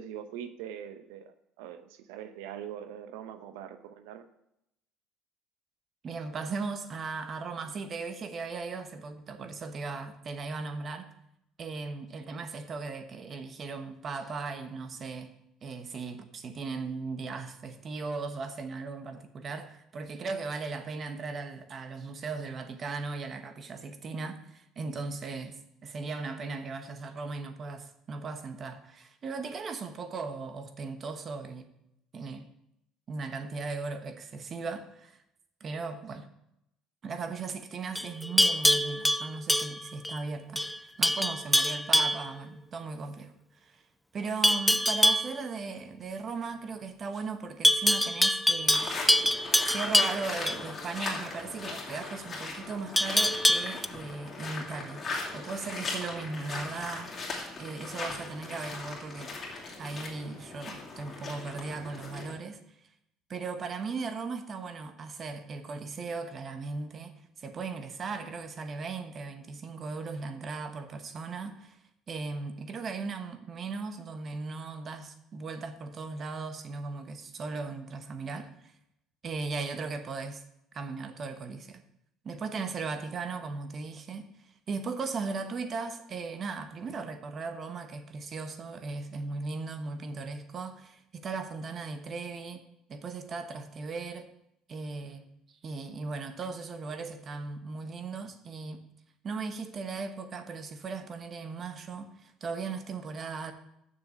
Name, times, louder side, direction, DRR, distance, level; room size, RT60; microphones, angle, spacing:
voice 1, 0.0-4.3, right 9 dB, 90° right, 11 dB, 0.7 m, -42 dB
voice 2, 6.0-11.1 11.6-15.3 15.6-31.7 32.1-32.5 33.1-35.2 35.6-36.3 37.0-43.3 43.6-43.8 44.1-48.9 49.7-57.3 57.6-59.3 59.8-62.6 63.3-71.8 72.1-78.7 79.2-80.4 80.7-81.8 82.2-84.3 84.7-92.6 92.9-94.3 94.7-95.3 95.6-98.8 99.2-103.5, right 4 dB, 40° right, 8 dB, 1.1 m, -37 dB
Livestock farm animals working animals, 37.9-40.2 40.6-40.8 41.0-42.3 44.4-45.3 47.6-50.6 53.0-53.9, left 1 dB, 5° left, 0.4 m, -24 dB
sound 1, 48.7-62.3, left 3 dB, 30° left, 2.5 m, -39 dB
7.0 x 6.8 x 7.0 m, 0.81 s
supercardioid pair, 100°, 0 cm